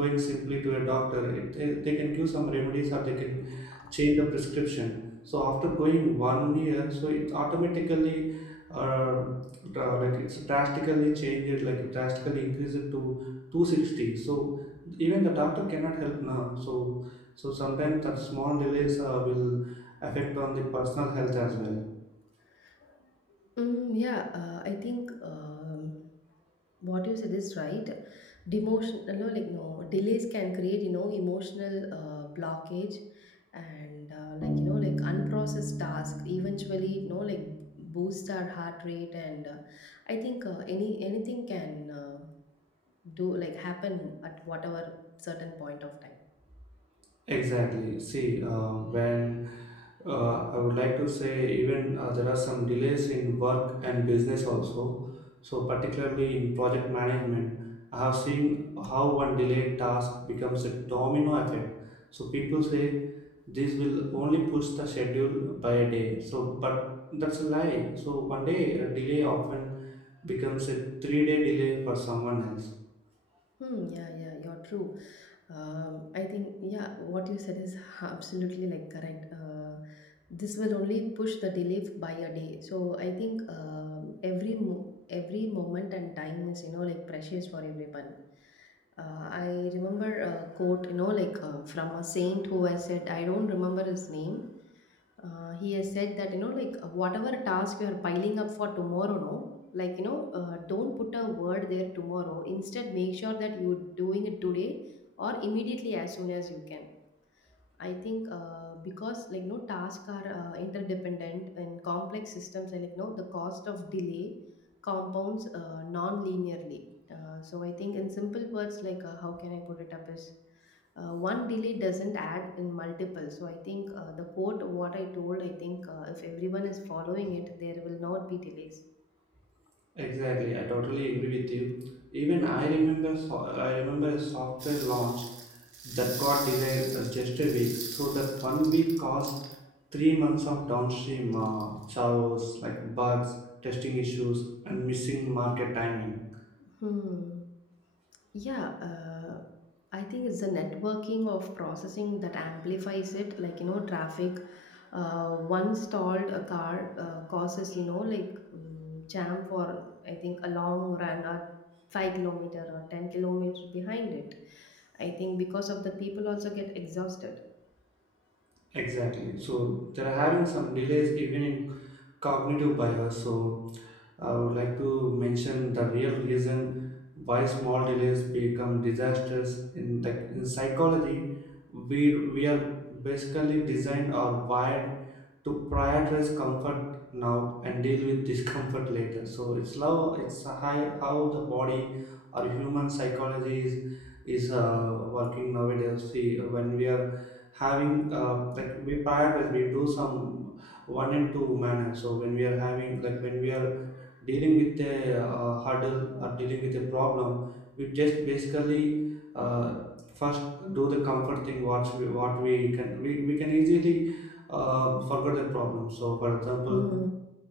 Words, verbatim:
Going simply to a doctor, it, they, they can give some remedies or they can change the prescription. So after going one year, so it automatically uh, dra- like it's drastically changed, like it drastically increased it to two sixty. So even the doctor cannot help now. So so sometimes that small delays uh, will affect on the personal health as well. Mm, yeah, uh, I think um, what you said is right. Demotion, no, like no delays can create, you know, emotional uh, blockage, and uh, like you know, like unprocessed task. Eventually, you know, like boost our heart rate, and uh, I think uh, any anything can uh, do like happen at whatever certain point of time. Exactly. See, uh, when uh, I would like to say, even uh, there are some delays in work and business also. So, particularly in project management, I have seen how one delayed task becomes a domino effect. So, people say this will only push the schedule by a day. So, but that's a lie. So, one day a delay often becomes a three day delay for someone else. Hmm, yeah, yeah, you're true. Um, I think, yeah, what you said is absolutely like correct. Uh, this will only push the delay by a day. So I think um, every mo- every moment and time is, you know, like precious for everyone. Uh, I remember a quote, you know, like uh, from a saint who has said, I don't remember his name. Uh, he has said that, you know, like uh, whatever task you are piling up for tomorrow, no, like, you know, uh, don't put a word there tomorrow. Instead, make sure that you're doing it today or immediately as soon as you can. I think uh, because like no tasks are uh, interdependent and complex systems, and like no the cost of delay compounds uh, non-linearly. Uh, so I think in simple words, like uh, how can I put it up is uh, one delay doesn't add in multiple. So I think uh, the quote what I told, I think uh, if everyone is following it, there will not be delays. Exactly, I totally agree with you. Even I remember, so- I remember a software launch that got delayed uh, just a week. So that one week caused three months of downstream uh, chaos like bugs, testing issues, and missing market timing. Hmm. Yeah, uh, I think it's the networking of processing that amplifies it. Like, you know, traffic. Uh, one stalled a car uh, causes, you know, like um, jam for, I think, a long run or five kilometer or ten kilometers behind it. I think because of the people also get exhausted. Exactly. So they're having some delays even in cognitive bias. So I would like to mention the real reason why small delays become disasters in like in psychology. We we are basically designed or wired to prioritize comfort now and deal with discomfort later. So it's how it's a high how the body or human psychology is is uh, working nowadays. See, when we are having uh, like we prioritize, we do some one and two manner. So when we are having like when we are dealing with a uh, hurdle or dealing with a problem, we just basically uh, first do the comfort thing what we what we can we, we can easily uh, forget the problem. So for example, Hmm.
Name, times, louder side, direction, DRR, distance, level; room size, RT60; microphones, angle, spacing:
voice 1, 0.0-4.9 5.3-9.3 9.6-13.1 13.5-14.5 14.8-16.9 17.4-21.8 47.3-54.9 55.5-57.5 57.9-61.6 62.2-62.9 63.5-66.8 67.1-69.7 70.2-72.6 130.0-131.7 132.1-135.2 135.8-139.3 139.9-143.3 143.6-146.1 168.7-171.6 172.2-173.5 173.8-176.7 177.2-181.2 181.7-184.9 185.4-186.8 187.1-194.0 194.2-197.2 197.5-203.7 204.2-207.4 207.8-208.9 209.3-209.8 210.2-216.8, equal, 35° right, -1 dB, 0.6 m, -29 dB
voice 2, 23.6-26.0 26.8-37.5 37.8-42.3 43.0-44.9 45.2-46.1 73.6-88.1 88.6-88.7 89.0-94.4 95.2-104.7 105.2-106.9 107.8-114.3 114.8-116.8 117.1-120.3 121.0-128.7 146.8-147.4 148.3-149.4 149.9-161.4 161.9-164.2 164.5-167.3 216.7-217.1, left 3 dB, 80° left, 6 dB, 0.3 m, -34 dB
Bass guitar, 34.4-37.9, equal, 20° left, 0.5 m, -34 dB
sound 1, 134.6-139.5 141.3-141.8, right 6 dB, 90° right, 0.5 m, -40 dB
4.4 x 2.0 x 2.4 m, 0.92 s
head